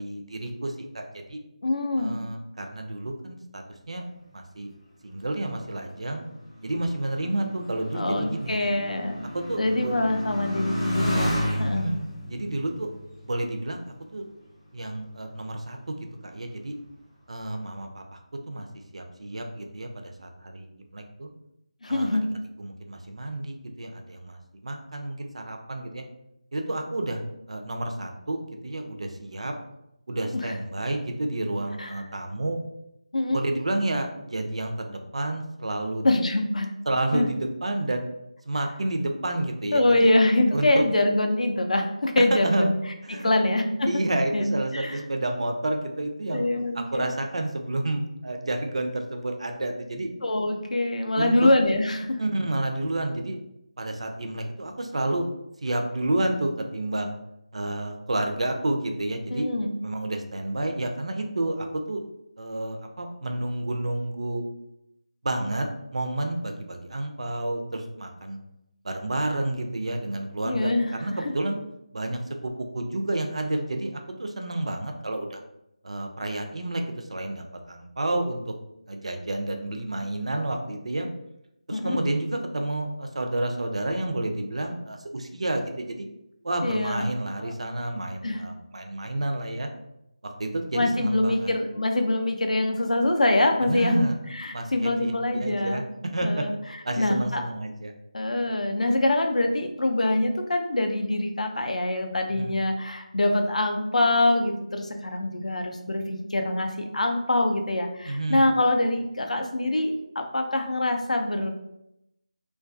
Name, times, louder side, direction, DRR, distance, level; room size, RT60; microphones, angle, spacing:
voice 1, 0.0-1.4 2.0-4.1 4.3-4.7 5.0-6.2 6.6-8.6 9.3-9.9 11.7-12.9 13.2-13.8 14.1-14.3 14.7-16.7 17.3-18.2 18.5-18.7 18.9-21.3 21.9-22.1 22.6-26.0 26.5-27.2 27.5-29.5 30.1-32.6 33.3-36.1 36.9-38.0 38.4-40.1 40.5-40.8 42.2-42.7 43.0-43.3 43.9-46.5 46.9-50.1 51.2-51.5 52.2-53.4 53.8-55.3 55.6-57.1 57.5-59.5 59.8-62.0 62.4-64.4 65.2-65.7 65.9-68.4 68.8-71.6 71.9-75.4 75.8-78.4 78.9-81.1 81.7-86.1 86.4-89.7 90.2-91.5 93.6-94.1 94.5-95.8 96.1-96.5 96.8-97.9 102.3-102.5 108.1-108.5, right 1 dB, 60° right, 4 dB, 0.4 m, -30 dB
voice 2, 1.6-2.2 7.9-9.2 9.6-11.9 21.8-22.2 30.3-30.5 31.8-31.9 33.1-33.4 36.0-36.7 37.1-37.3 39.7-42.8 43.1-43.9 44.3-45.0 46.3-47.1 50.2-52.2 59.3-59.7 70.4-70.9 81.7-82.0 86.6-87.1 87.4-87.5 88.2-88.4 90.7-95.8 96.2-96.5 97.0-97.4 98.1-111.5, left 1 dB, 80° left, 5 dB, 0.4 m, -24 dB
Motorcycle, 5.3-14.3 15.0-15.6, equal, 15° left, 0.6 m, -32 dB
2.2 x 2.2 x 2.5 m, 0.83 s
figure-of-eight pair, 175°, 4 cm